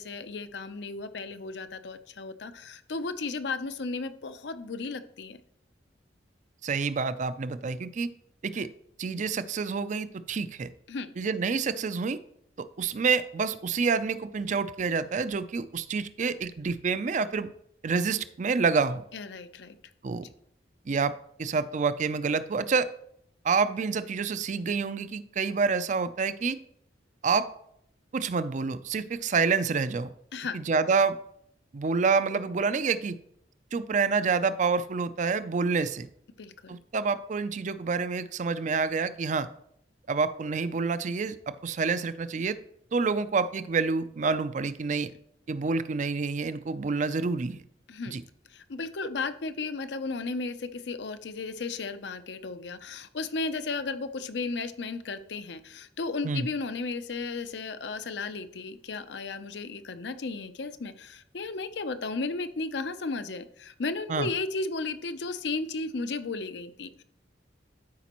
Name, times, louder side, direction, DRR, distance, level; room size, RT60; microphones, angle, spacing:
voice 1, 0.0-5.4 10.9-11.1 19.1-19.8 30.3-30.6 36.4-36.8 47.9-48.1 48.5-67.0, left 3 dB, 65° left, 11 dB, 0.6 m, -34 dB
voice 2, 6.6-8.1 8.4-8.7 9.0-10.7 11.2-12.2 12.6-17.5 17.8-19.0 20.0-20.3 20.9-21.1 21.4-22.9 23.4-26.6 27.2-27.5 28.1-30.1 30.5-31.2 31.7-33.2 33.7-36.1 36.7-39.5 40.1-42.6 42.9-45.1 45.5-47.6 48.1-48.2 56.2-56.5 64.1-64.3, right 5 dB, 40° right, 14 dB, 0.4 m, -28 dB
12.5 x 5.1 x 3.0 m, 0.70 s
head